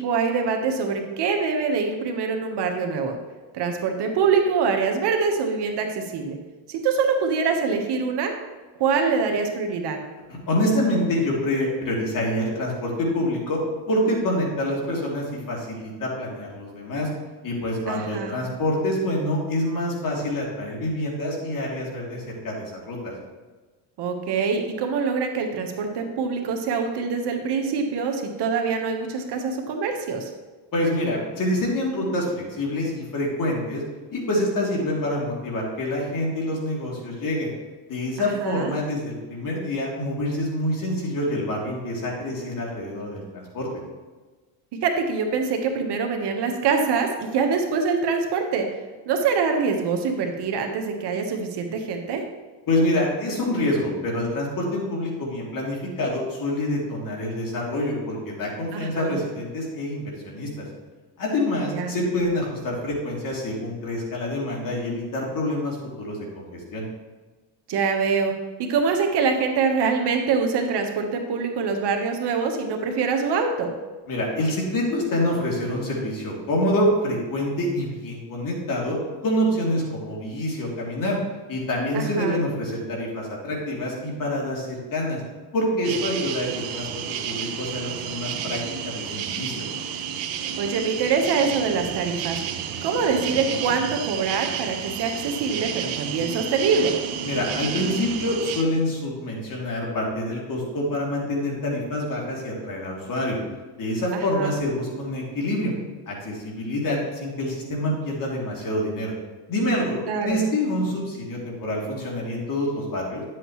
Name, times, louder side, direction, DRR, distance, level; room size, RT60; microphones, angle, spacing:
voice 1, 0.0-3.2 3.5-6.4 6.7-8.3 8.8-10.0 17.9-18.3 24.0-30.3 38.2-38.7 44.8-48.7 49.1-52.2 58.7-59.2 61.7-61.9 67.7-68.3 68.6-73.7 81.9-82.4 90.6-92.4 92.8-96.9 104.1-104.5 110.1-110.4, right 5 dB, 55° right, 4 dB, 1.4 m, -24 dB
voice 2, 10.3-13.6 13.9-17.1 17.4-23.1 30.7-33.8 34.1-37.5 37.9-43.7 52.7-60.6 61.2-66.8 74.1-79.0 79.2-81.2 81.5-85.2 85.5-86.9 87.2-89.6 97.2-103.4 103.8-105.7 106.1-109.1 109.5-113.2, left 1 dB, 45° left, -2 dB, 3.1 m, -26 dB
sound 1, 85.8-98.6, right 8 dB, 85° right, 1.1 m, -31 dB
10.5 x 7.8 x 3.2 m, 1.3 s
supercardioid pair, 105°, 47 cm